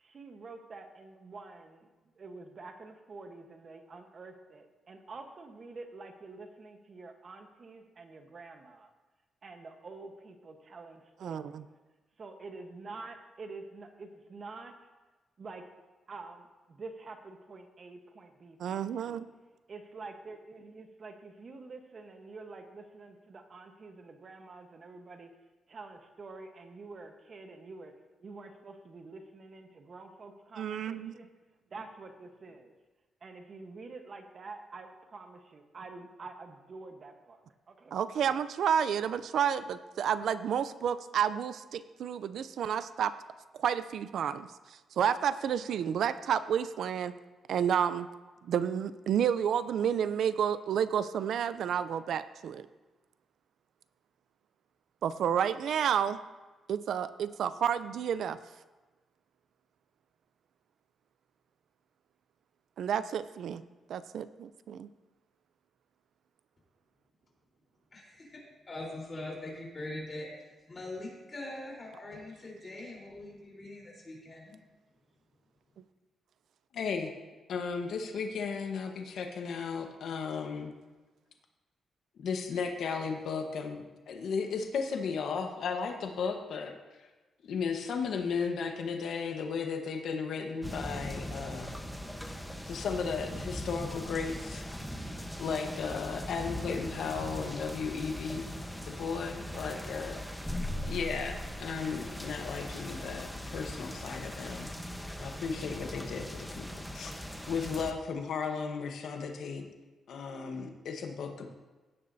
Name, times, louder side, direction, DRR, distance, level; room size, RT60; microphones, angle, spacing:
voice 1, 0.0-1.9 2.1-8.9 9.4-11.7 12.2-14.9 15.4-15.6 16.1-19.2 19.7-25.3 25.7-27.9 28.2-31.3 31.7-32.7 33.2-38.4, right 3 dB, 45° right, 5 dB, 1.1 m, -47 dB
voice 2, 11.2-11.6 18.6-19.3 30.6-31.1 37.9-43.1 43.5-44.5 45.0-47.1 47.5-48.1 48.4-52.7 55.0-56.2 56.7-58.4 62.8-63.6 63.9-64.9, right 8 dB, 70° right, 14 dB, 0.4 m, -30 dB
voice 3, 67.9-68.4 68.7-70.3 70.7-74.6, left 2 dB, 30° left, -2 dB, 3.8 m, -42 dB
voice 4, 76.7-77.1 77.5-80.7 82.2-86.7 87.4-91.8 92.7-94.6 95.4-98.4 98.8-100.5 100.9-104.7 105.2-107.1 107.5-109.7 110.1-111.5, left 5 dB, 70° left, 4 dB, 1.1 m, -35 dB
sound 1, 90.6-107.9, equal, ahead, 1.0 m, -40 dB
16.5 x 9.6 x 2.7 m, 1.2 s
cardioid pair, 115°, 0 cm